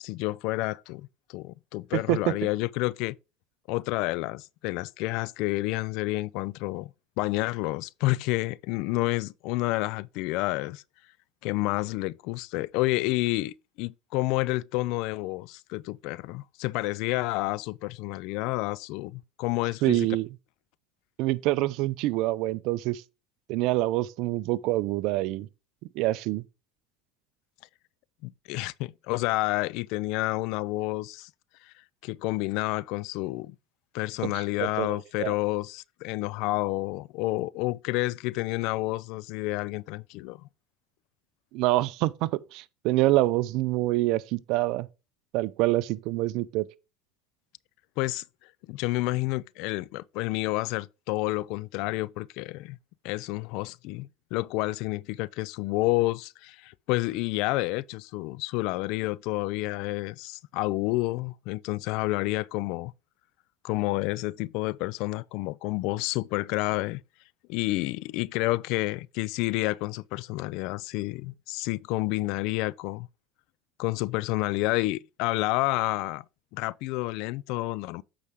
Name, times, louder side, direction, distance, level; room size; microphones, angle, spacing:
voice 1, 0.0-3.2 3.7-6.9 7.2-10.8 11.4-20.1 28.2-31.3 31.6-31.7 32.0-33.5 33.9-40.4 48.0-48.2 48.7-52.8 53.0-62.9 63.6-67.0 67.5-73.1 73.8-76.2 76.5-78.0, left 20 dB, 65° left, 0.3 m, -29 dB
voice 2, 19.8-20.3 21.2-23.0 23.5-25.5 26.0-26.4 34.2-34.3 34.8-35.3 41.5-44.9 45.3-46.7, right 17 dB, 65° right, 0.5 m, -26 dB
8.4 x 4.8 x 3.5 m
supercardioid pair, 105°, 0 cm